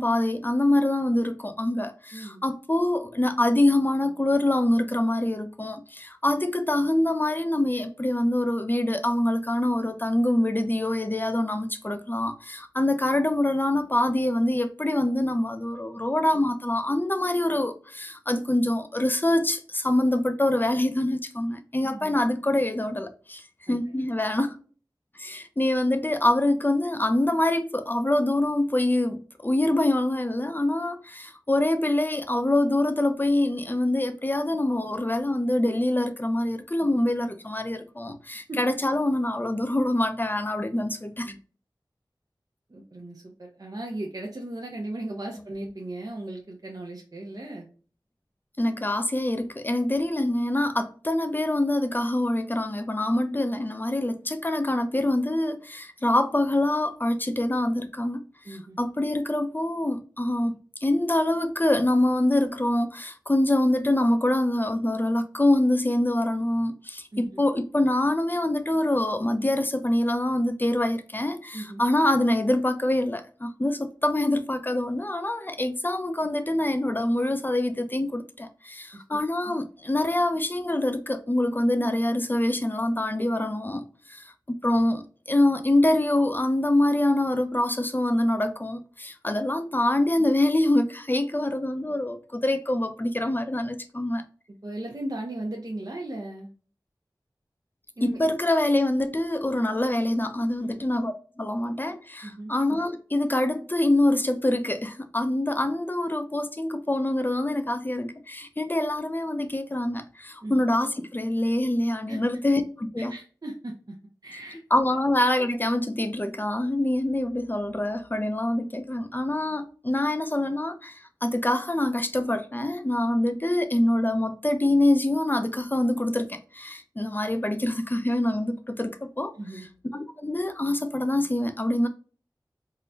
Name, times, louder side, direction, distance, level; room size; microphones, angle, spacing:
voice 1, 0.0-24.6 25.2-41.3 48.6-94.2 98.0-113.1 114.3-114.4 114.7-129.7 129.9-131.9, left 1 dB, 25° left, 0.5 m, -25 dB
voice 2, 2.1-2.5 21.8-22.2 23.7-24.1 38.5-38.6 41.2-41.4 42.7-47.7 58.4-58.8 67.1-67.4 71.5-71.8 78.9-79.2 79.5-79.6 94.6-96.5 98.0-98.2 100.6-100.8 102.2-102.5 110.4-110.6 112.1-112.2 113.1-114.0 114.2-114.6 129.4-129.7, right 1 dB, 50° right, 0.7 m, -37 dB
3.7 x 2.2 x 2.7 m
wide cardioid pair, 45°, 8 cm